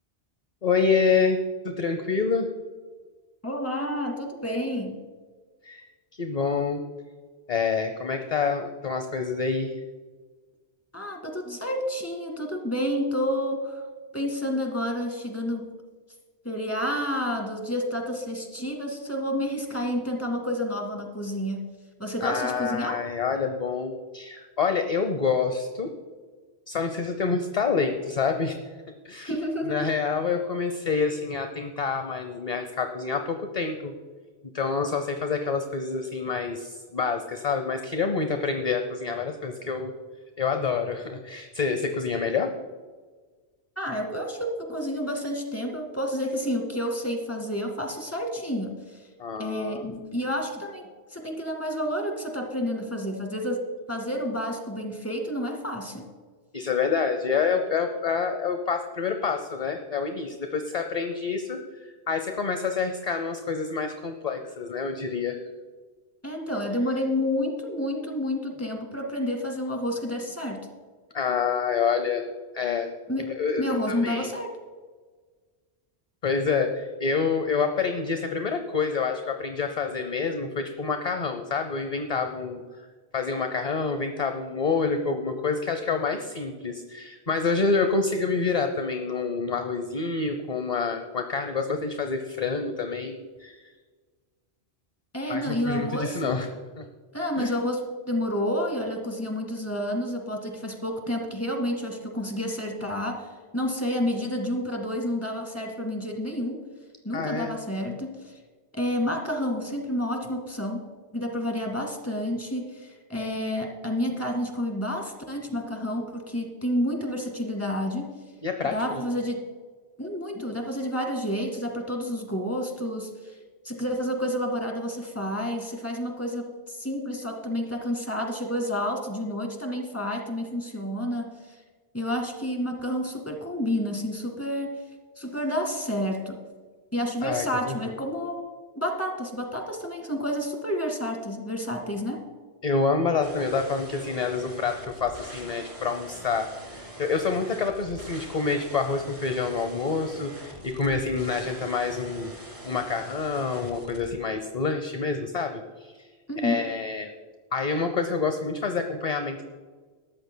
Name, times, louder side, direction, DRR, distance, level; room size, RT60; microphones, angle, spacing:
voice 1, 0.6-1.4 1.6-2.5 5.6-5.9 6.2-6.8 7.5-9.8 22.2-25.9 26.7-28.6 29.0-29.3 29.6-33.9 34.4-40.0 40.4-42.5 49.2-49.9 56.5-65.4 71.1-72.3 72.5-72.9 73.3-74.3 76.2-82.9 83.1-93.7 95.3-96.5 96.8-96.9 97.4-97.5 107.1-107.6 118.4-119.0 137.2-137.8 142.6-146.5 146.7-152.3 152.6-156.1 156.4-157.1 157.5-159.4, left 5 dB, 40° left, 6 dB, 0.8 m, -27 dB
voice 2, 3.4-5.0 10.9-13.8 14.1-15.7 16.4-21.6 22.0-23.0 29.3-29.8 43.8-48.8 49.4-53.6 53.9-56.1 66.2-70.6 73.1-73.3 73.6-74.5 95.1-96.3 97.1-106.6 107.0-108.3 108.7-110.9 111.1-118.1 118.7-119.4 120.0-123.1 123.6-131.3 131.9-134.7 135.2-136.3 136.9-138.5 138.8-142.2 156.3-156.7, equal, 15° left, 2 dB, 2.1 m, -29 dB
sound 1, 143.2-154.1, equal, 30° right, 2.5 m, -43 dB
19.5 x 13.5 x 2.2 m, 1.4 s
omnidirectional pair, 1.1 m